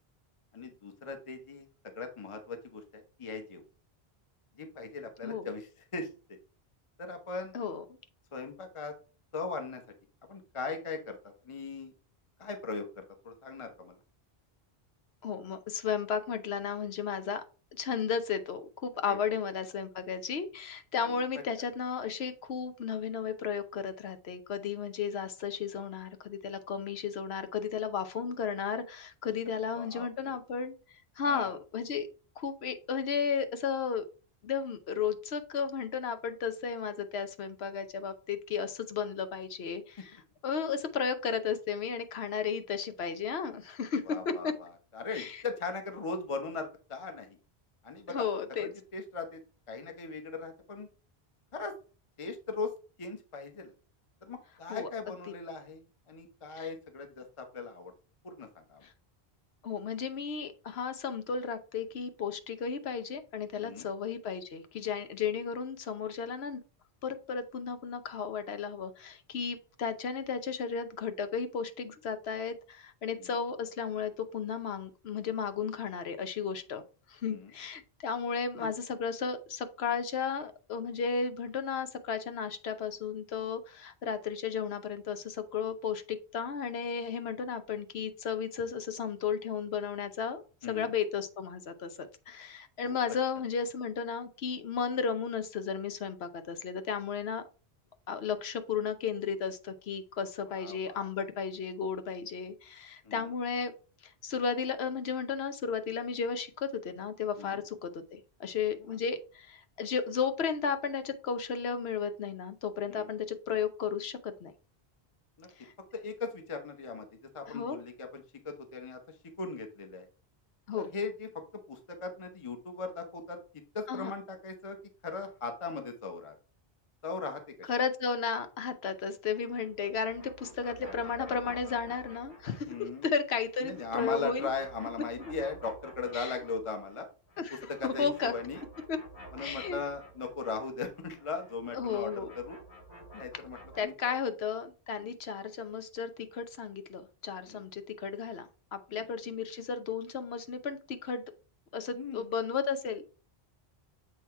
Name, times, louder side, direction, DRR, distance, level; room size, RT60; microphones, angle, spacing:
voice 1, 0.5-3.6 4.6-6.4 7.0-7.6 8.3-8.9 9.3-9.8 10.3-11.9 12.4-14.0 19.1-19.2 21.0-21.2 29.7-30.3 31.2-31.5 40.1-40.2 44.1-44.7 44.9-47.4 47.8-48.3 48.6-49.4 49.7-50.9 51.5-51.7 52.2-52.7 53.0-53.7 54.2-57.9 58.2-58.8 63.5-63.9 73.2-73.3 77.2-77.5 78.6-78.7 90.6-90.9 92.8-93.0 100.5-101.1 103.0-103.3 107.4-107.6 112.9-113.1 115.4-115.5 115.9-117.1 117.3-119.0 119.4-120.1 120.8-123.4 123.7-124.8 125.0-126.3 127.0-127.7 130.8-131.4 132.7-133.0 133.6-137.1 137.5-138.6 139.3-142.6 143.1-144.2 145.0-145.1 147.5-147.6 148.9-149.0 151.9-152.3, left 4 dB, 35° left, 5 dB, 0.8 m, -39 dB
voice 2, 7.5-7.8 15.2-17.4 17.8-30.8 31.2-32.1 32.4-34.0 34.4-40.1 40.4-44.5 45.1-45.4 48.1-48.7 54.7-54.9 58.8-58.9 59.6-66.6 67.0-76.8 77.1-97.4 98.1-103.7 104.0-114.5 115.6-115.7 117.5-117.8 120.7-120.9 123.9-124.1 127.7-134.5 135.3-135.4 136.1-136.4 137.4-138.3 138.9-139.0 139.4-139.8 141.7-142.3 143.8-151.2 151.7-153.2, left 6 dB, 85° left, 9 dB, 1.0 m, -34 dB
sound 1, 129.4-133.0 133.3-137.0 137.3-143.8, equal, 70° left, 3.1 m, -51 dB
7.6 x 2.9 x 4.6 m, 0.36 s
omnidirectional pair, 1.0 m